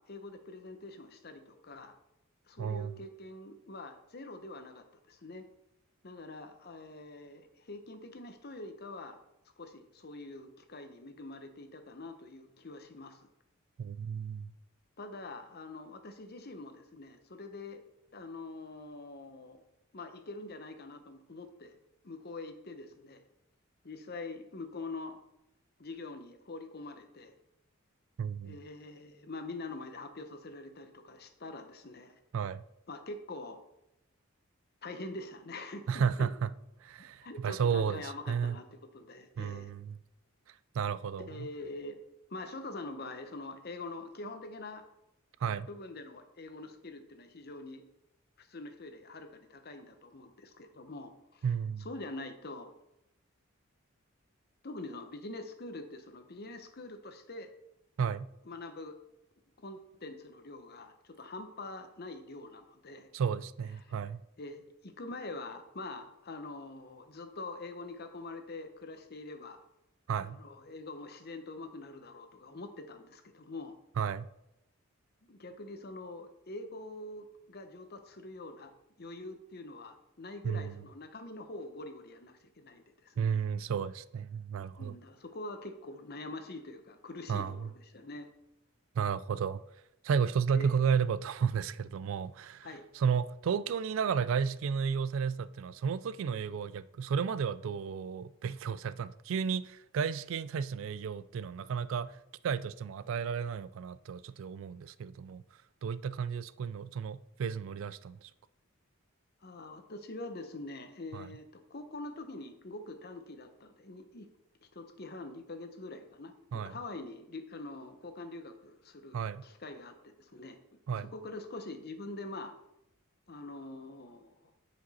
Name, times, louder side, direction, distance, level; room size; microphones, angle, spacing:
voice 1, 0.0-1.9 2.5-5.5 6.0-9.2 9.6-13.3 15.0-17.8 18.1-19.6 19.9-21.8 22.0-23.2 23.8-25.2 25.8-27.4 28.4-32.1 32.9-33.6 34.8-36.3 37.2-39.7 41.3-42.0 42.3-44.8 45.7-47.8 48.4-51.5 51.8-52.7 54.6-57.5 58.4-59.0 59.6-63.1 63.8-63.9 64.4-69.6 70.2-73.8 75.2-78.7 79.0-83.4 84.8-88.3 90.5-90.8 92.6-92.8 109.4-114.3 114.7-120.6 120.9-122.5 123.3-124.5, left 2 dB, 45° left, 0.8 m, -45 dB
voice 2, 2.6-2.9 13.8-14.5 28.2-28.6 32.3-32.6 35.9-36.5 36.8-38.6 39.4-40.0 40.7-41.5 45.4-45.7 51.4-51.9 58.0-58.3 63.1-64.2 70.1-70.4 74.0-74.3 80.4-80.7 83.2-85.0 87.3-87.7 89.0-89.6 90.0-92.7 92.9-102.2 102.4-105.4 105.8-108.3 111.1-111.3 116.5-116.8 119.1-119.4 120.9-121.1, right 6 dB, 65° right, 0.3 m, -33 dB
10.0 x 5.1 x 4.1 m
head